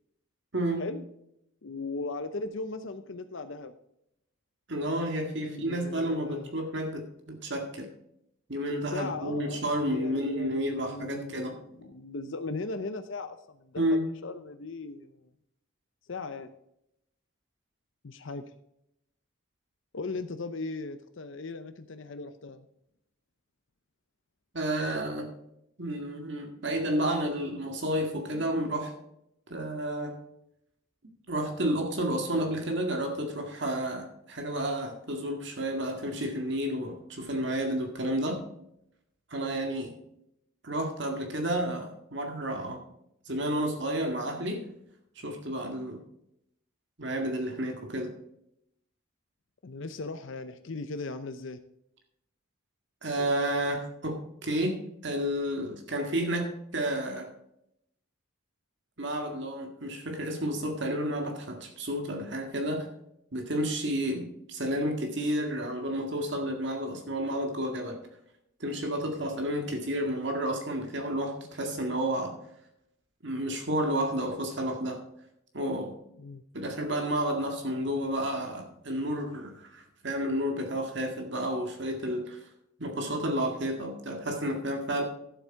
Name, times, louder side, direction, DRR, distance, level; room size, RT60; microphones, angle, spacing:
voice 1, 1.6-3.7 5.2-6.5 8.9-15.3 16.1-16.5 18.0-18.4 19.9-22.7 49.6-51.6 76.2-76.4, left 3 dB, 70° left, 9 dB, 0.7 m, -38 dB
voice 2, 4.7-7.9 8.5-11.6 13.8-14.0 24.5-25.3 25.8-28.9 29.5-30.2 31.3-38.4 39.3-39.9 40.6-42.8 43.3-44.7 45.2-46.0 47.0-48.1 53.0-54.8 55.0-57.3 59.0-62.9 63.3-68.0 68.6-72.3 73.2-75.0 75.5-75.9 76.5-82.5 82.8-85.0, right 1 dB, 60° right, 4 dB, 1.9 m, -31 dB
11.5 x 8.1 x 4.6 m, 0.78 s
head